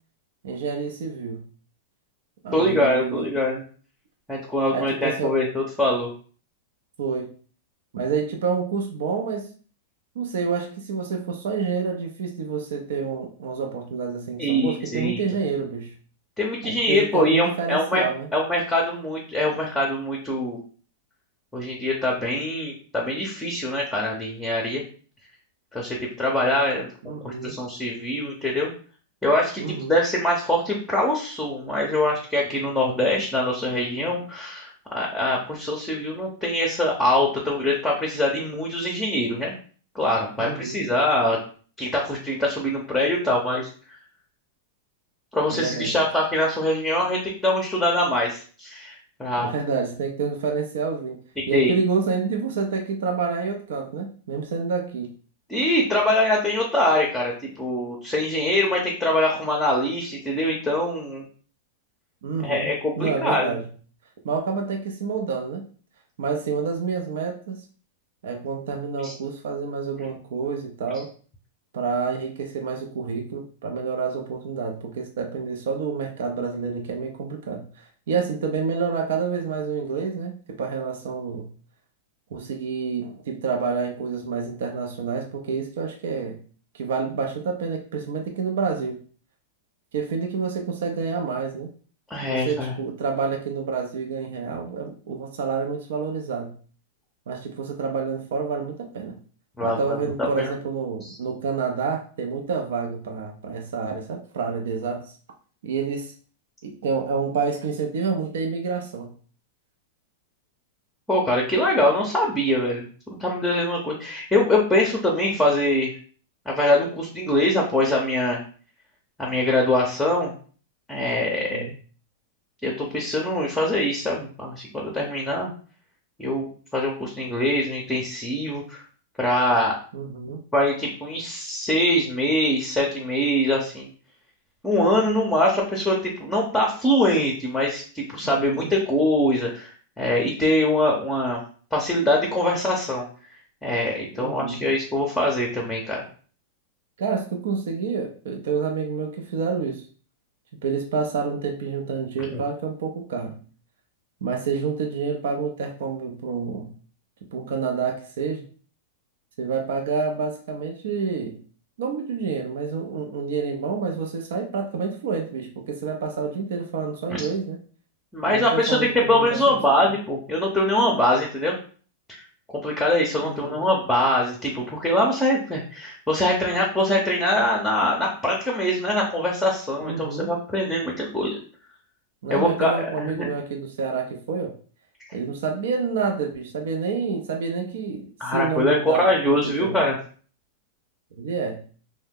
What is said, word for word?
Engenharia civil. Tô ligado, tô Aí, ligado. A gente, quando a aí última vez que tipo a gente assim, conversou, tu falou. foi. Mas aí, tipo, é um curso bom, mas não sei, eu acho que se você for só engenheiro, é difícil de você ter um- umas oportunidades assim que são boas, porque Isso, tem muito isso. engenheiro, bicho. Tem muito Aí tem dinheiro, que ter pô, e algum é um, é um, mer- diferencial, né? é um mercado muito, é um mercado muito, hoje em dia tá bem, tá bem difícil, né, cara, de engenharia. Pra você, tipo, trabalhar é, com Uhum. construção civil, entendeu? Eu acho que, tipo, deve Uhum. ser mais forte para o sul, mas eu acho que aqui no Nordeste, na nossa região, a, a construção civil não tem essa alta tão grande para precisar de muitos engenheiros, né? Claro, vai Uhum. precisar, quem tá construindo tá subindo prédio e tal, mas para você É se verdade. destacar aqui na sua região, a gente tem que dar uma estudada a mais. É Pra... verdade, você tem que ter um diferencialzinho. Tem que E é ter. perigoso ainda de você ter que trabalhar em outro canto, né? Mesmo sendo daqui. E trabalhar até em outra área, cara. Tipo, ser engenheiro, mas tem que trabalhar como analista, entendeu? Então, é, é Uhum. Não, é complicado. verdade. Mas acaba ter que ir se moldando, né? Mas assim, uma das minhas metas é quando terminar o curso fazer mais alguma coisa e tal, para enriquecer mais o currículo, para melhorar as oportunidades, porque se depender só do mercado brasileiro aqui é meio complicado. E assim, também melhorar cada vez mais o inglês, né? Tipo, a relação, conseguir, tipo, trabalhar em coisas mais internacionais, porque é isso que eu acho que é, que vale bastante a pena, principalmente aqui no Brasil. Porque é feito que você consegue ganhar mais, né? É, Você, cara. tipo, trabalha aqui no Brasil e ganha em real, é- o salário é muito desvalorizado. Mas, tipo, você trabalhando fora vale muito a pena. Eu Vale, tava vale vendo, muito a por pena. exemplo, no, no Canadá, tem muita vaga para essa área, sabe? Para a área de exatas. E eles, e tem, é um país que incentiva muito a imigração. Pô, cara, que legal. Eu não sabia, velho. Tu tá me dizendo uma coisa. Eu, eu penso também em fazer, na verdade, um curso de inglês após a minha, a minha graduação. É, eu tô pensando em fazer isso, sabe? Assim, quando eu terminar, eu fazer um curso de inglês, um intensivo, pra, Uhum. pra tipo, em seis meses, sete meses, assim. Um ano no máximo a pessoa tipo não tá fluente, mas tipo saber muita coisa é, e ter uma, uma facilidade de conversação. É, então eu acho que é Uhum. isso que eu vou fazer também, cara. Cara, se tu conseguir, eu tenho uns amigos meus que fizeram isso. Tipo, eles passaram um tempinho juntando dinheiro, claro que é um pouco caro. Mas você junta dinheiro, paga um intercâmbio para um, tipo, um Canadá que seja. Você vai pagar basicamente, não muito dinheiro, mas um, um, um dinheirinho bom, mas você sai praticamente fluente, bicho, porque você vai passar o dia inteiro falando só inglês, né? É Mas a muita pessoa forma tem de que ter pelo menos uma comunicação que você base, tem. pô. Eu não tenho nenhuma base, entendeu? Complicado é isso, eu não tenho Uhum. nenhuma base, tipo, porque lá você, você vai treinar, você vai treinar na, na prática mesmo, né? Na conversação, então você vai Uhum. aprendendo muita coisa. Eu Não, vou mas ficar. teve um amigo meu aqui do Ceará que foi, ó. Ele não sabia nada, bicho. Sabia nem, sabia nem que sim, Caraca, não, ele é não, tá. corajoso, viu, Entendeu? cara? Ele é.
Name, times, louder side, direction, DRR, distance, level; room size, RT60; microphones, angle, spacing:
voice 1, 0.4-1.5 2.4-3.2 4.7-5.3 7.0-7.3 7.9-9.5 10.2-15.9 16.6-18.3 27.0-27.5 29.6-30.0 40.4-40.8 45.5-46.0 49.4-55.1 62.2-62.7 63.0-63.7 64.2-65.7 66.2-67.6 68.2-71.1 71.7-81.5 82.3-86.4 86.7-89.0 89.9-91.7 92.2-96.6 97.3-99.2 99.6-105.1 105.6-106.1 106.6-109.2 121.3-121.7 129.9-130.4 138.2-138.7 144.2-144.6 147.0-149.9 150.6-153.4 154.2-156.8 157.3-158.5 159.4-161.4 161.8-167.6 168.3-169.9 173.2-173.7 179.8-180.3 182.2-184.5 185.1-189.8 191.2-191.7, right 5 dB, 75° right, 3 dB, 0.5 m, -28 dB
voice 2, 2.5-3.6 4.3-6.1 14.4-15.2 16.4-18.0 18.3-20.6 21.5-24.8 25.7-28.7 29.2-39.5 39.9-41.4 41.8-43.7 45.3-49.5 51.5-51.7 55.5-61.3 62.4-63.5 69.0-69.1 92.1-92.7 99.6-100.5 101.0-101.2 111.1-115.9 116.5-118.4 119.2-120.3 120.9-121.6 122.6-125.5 126.2-128.8 129.2-129.8 130.5-133.9 134.6-139.7 140.0-141.4 141.7-143.1 143.6-146.1 152.3-152.4 167.1-167.2 168.1-171.6 172.6-181.3 182.3-183.3 188.2-190.0, left 1 dB, 5° left, -2 dB, 0.6 m, -23 dB
2.7 x 2.1 x 3.5 m, 0.41 s
hypercardioid pair, 135°, 0 cm